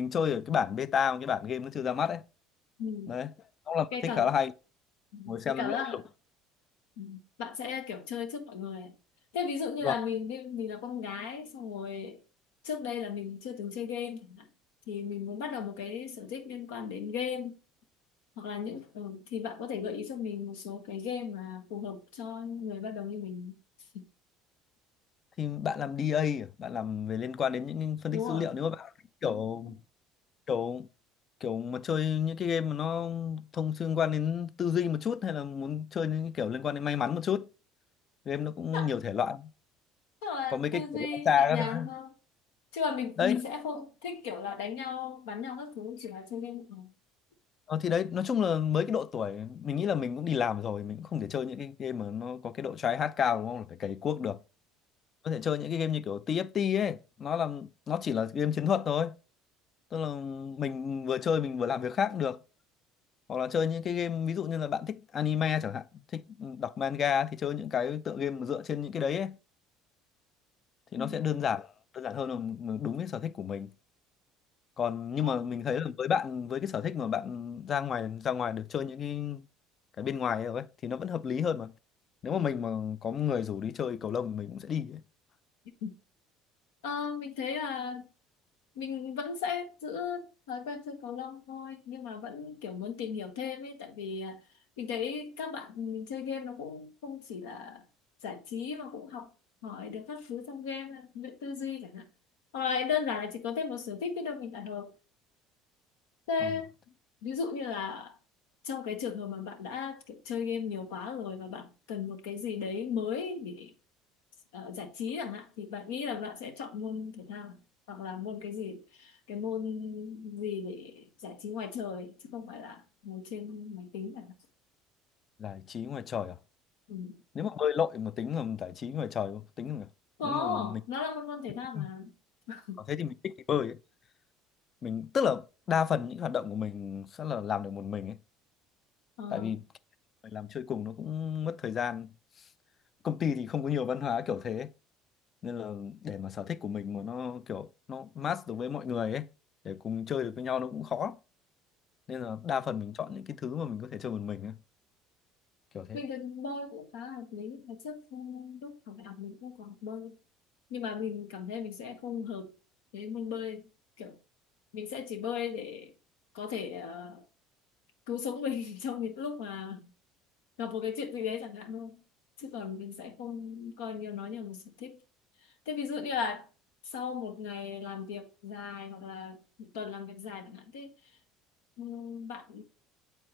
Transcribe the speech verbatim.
Mình chơi ở cái bản beta, cái bản game nó chưa ra mắt ấy. Ừm. Đấy, cũng là Cay thích thật. khá là hay, ngồi xem Cảm liên giác tục. ừm, bạn sẽ, kiểu, chơi trước mọi người. Thế ví dụ như là Vâng. mình đi mình là con gái, xong rồi trước đây là mình chưa từng chơi game chẳng hạn, thì mình muốn bắt đầu một cái sở thích liên quan đến game, hoặc là những ừ, thì bạn có thể gợi ý cho mình một số cái game mà phù hợp cho người bắt đầu như mình? Thì bạn làm đê a à? Bạn làm về liên quan đến những phân tích Đúng dữ rồi. liệu, nếu mà bạn kiểu kiểu kiểu mà chơi những cái game mà nó thông liên quan đến tư duy một chút, hay là muốn chơi những cái kiểu liên quan đến may mắn một chút, game nó cũng Chắc nhiều thể loại. chắc Có là mấy cái tư kiểu duy nhẹ gacha các thứ. nhàng thôi. Chứ mà mình Đấy. mình sẽ không thích, kiểu là, đánh nhau, bắn nhau các thứ, chỉ là chơi game thôi. Ờ, thì đấy, nói chung là với cái độ tuổi mình nghĩ là mình cũng đi làm rồi, mình cũng không thể chơi những cái game mà nó có cái độ try hard cao, đúng không? Là phải cày cuốc được. Có thể chơi những cái game như kiểu tê ép tê ấy, nó là nó chỉ là game chiến thuật thôi. Tức là mình vừa chơi mình vừa làm việc khác cũng được. Hoặc là chơi những cái game ví dụ như là bạn thích anime chẳng hạn, thích đọc manga thì chơi những cái tựa game mà dựa trên những cái đấy ấy. Thì nó sẽ Ừm. đơn giản đơn giản hơn là đúng cái sở thích của mình. Còn nhưng mà mình thấy là với bạn với cái sở thích mà bạn ra ngoài ra ngoài được chơi những cái cái bên ngoài rồi ấy, thì nó vẫn hợp lý hơn mà. Nếu mà mình mà có người rủ đi chơi cầu lông mình cũng sẽ đi ấy. Ờ, mình thấy là mình vẫn sẽ giữ thói quen chơi cầu lông thôi, nhưng mà vẫn, kiểu, muốn tìm hiểu thêm ấy, tại vì, à, mình thấy các bạn mình chơi game nó cũng không chỉ là giải trí mà cũng học hỏi được các thứ trong game, luyện tư duy chẳng hạn. Hoặc là đơn giản là chỉ có thêm một sở thích biết đâu mình lại hợp. Ờ. Thế ví dụ như là trong cái trường hợp mà bạn đã, kiểu, chơi game nhiều quá rồi và bạn cần một cái gì đấy mới để, ờ, giải trí chẳng hạn, thì bạn nghĩ là bạn sẽ chọn môn thể thao hoặc là môn cái gì cái môn gì để giải trí ngoài trời, chứ không phải là ngồi trên máy tính chẳng hạn? Giải trí ngoài trời à? Ừm. Nếu mà bơi lội mà tính là giải trí ngoài trời không? Tính không nhỉ? Nếu mà Có, mình nó là một môn thể thao mà. Ờ, thế thì mình thích đi bơi ấy. Mình tức là đa phần những hoạt động của mình sẽ là làm được một mình ấy. Tại Ờ. vì mình làm chơi cùng nó cũng mất thời gian. Công ty thì không có nhiều văn hóa kiểu thế. Nên là để mà sở thích của mình mà nó, kiểu, nó match được với mọi người ấy, để cùng chơi được với nhau nó cũng khó. Nên là đa phần mình chọn những cái thứ mà mình có thể chơi một mình á. Kiểu thế. Mình thấy bơi cũng khá là hợp lý. Hồi trước, ưm, lúc học đại học mình cũng có học bơi. Nhưng mà mình cảm thấy mình sẽ không hợp với môn bơi. Kiểu, mình sẽ chỉ bơi để có thể, ờ, cứu sống mình trong những lúc mà gặp một cái chuyện gì đấy chẳng hạn thôi. Chứ còn mình sẽ không coi nhiều nó như một sở thích. Thế ví dụ như là sau một ngày làm việc dài hoặc là một tuần làm việc dài chẳng hạn, thế, ừm, bạn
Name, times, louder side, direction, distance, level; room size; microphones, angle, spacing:
voice 1, 0.0-2.2 3.1-3.3 3.7-4.5 5.3-6.0 9.8-9.9 25.4-28.9 29.2-29.8 30.5-30.9 31.4-37.5 38.3-39.5 40.5-41.9 43.2-43.4 47.7-54.4 55.2-59.1 59.9-62.4 63.3-69.4 70.9-73.7 74.8-79.4 80.0-81.7 82.2-85.0 125.4-126.4 127.3-129.9 130.2-130.8 131.7-131.9 132.9-133.8 134.8-138.2 139.3-139.6 140.3-142.1 143.0-144.7 145.4-149.3 149.6-151.2 152.1-154.6 155.7-156.0, left 8 dB, 40° left, 0.4 m, -31 dB
voice 2, 2.8-3.2 3.9-4.3 5.1-6.0 7.0-8.9 9.3-12.2 12.6-14.5 14.9-17.6 18.4-23.5 23.9-24.1 28.1-28.5 29.2-29.7 38.7-38.9 40.2-42.1 42.7-46.9 70.9-71.2 75.2-75.4 85.8-85.9 86.8-88.0 88.7-94.4 94.8-97.8 98.2-99.3 99.6-102.0 102.5-104.9 106.3-106.7 107.2-108.2 108.6-113.7 114.5-117.6 117.9-124.3 126.9-127.2 130.2-132.1 132.5-132.8 139.2-139.6 155.9-160.1 160.7-162.5 162.9-163.7 164.0-164.2 164.7-165.9 166.3-167.2 168.1-169.9 170.6-172.0 172.4-175.0 175.4-176.5 176.8-180.9 181.8-182.6, left 6 dB, 90° left, 1.1 m, -36 dB
7.6 x 4.5 x 3.2 m
supercardioid pair, 95°, 0 cm